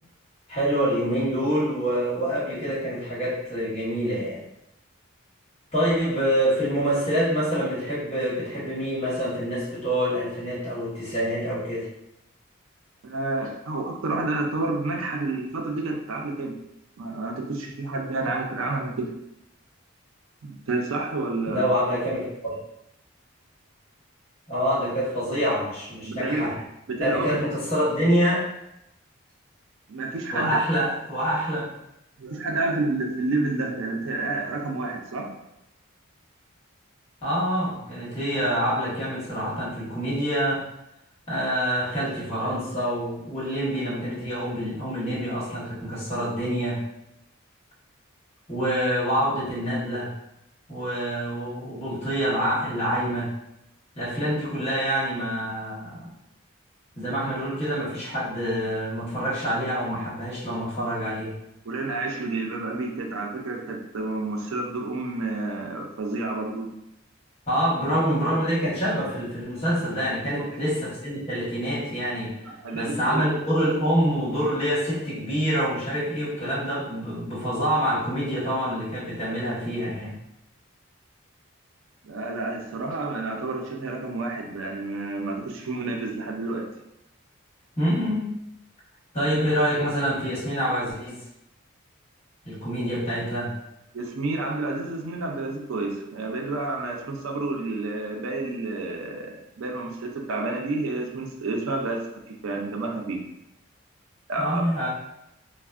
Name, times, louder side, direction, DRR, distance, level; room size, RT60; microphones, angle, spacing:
voice 1, 0.5-4.4 5.7-11.9 21.5-22.6 24.5-26.6 27.0-28.5 30.3-31.6 37.2-40.6 41.3-46.8 48.5-50.1 50.7-53.3 53.9-56.1 56.9-61.3 67.5-72.3 72.7-80.1 87.8-88.3 89.1-91.2 92.4-93.5 104.4-104.9, equal, 30° left, -9 dB, 1.1 m, -26 dB
voice 2, 13.0-16.6 17.0-19.1 20.4-21.7 26.0-27.5 29.9-30.6 32.2-35.3 61.6-66.7 70.4-70.6 72.4-73.2 82.0-86.7 93.9-102.0 102.3-103.2 104.3-104.6, right 2 dB, 70° right, 1 dB, 0.4 m, -29 dB
3.3 x 2.0 x 2.4 m, 0.84 s
head